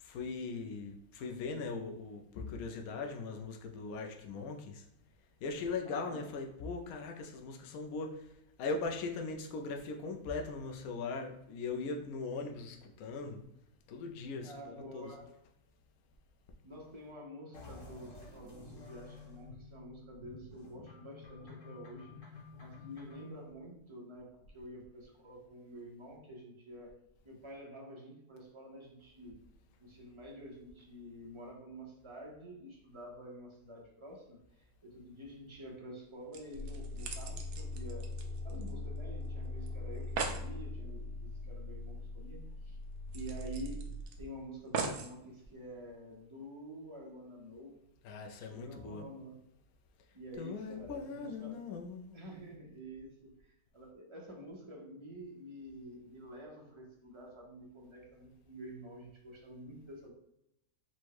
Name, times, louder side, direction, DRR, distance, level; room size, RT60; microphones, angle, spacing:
voice 1, 0.0-4.8 5.4-8.3 8.6-13.4 13.9-15.1 48.0-49.1 50.4-52.2, left 4 dB, 70° left, 3 dB, 1.0 m, -40 dB
voice 2, 5.8-6.3 14.4-15.3 16.6-22.1 22.6-27.0 27.2-29.4 29.8-38.1 38.4-42.8 43.1-47.8 48.4-49.4 50.1-51.7 52.1-60.1, right 1 dB, 35° right, -2 dB, 0.5 m, -49 dB
sound 1, 17.5-23.3, left 3 dB, 55° left, 1.3 m, -51 dB
sound 2, 36.0-36.1 36.3-39.0 39.2-39.3 39.7-39.8 39.9-40.5 42.0-42.1 42.4-42.5 43.1-44.1 44.7-45.1 45.9-46.0, right 5 dB, 70° right, 1.0 m, -40 dB
sound 3, 36.5-44.0, left 2 dB, 90° left, 1.2 m, -41 dB
4.4 x 2.2 x 4.6 m, 0.80 s
omnidirectional pair, 1.7 m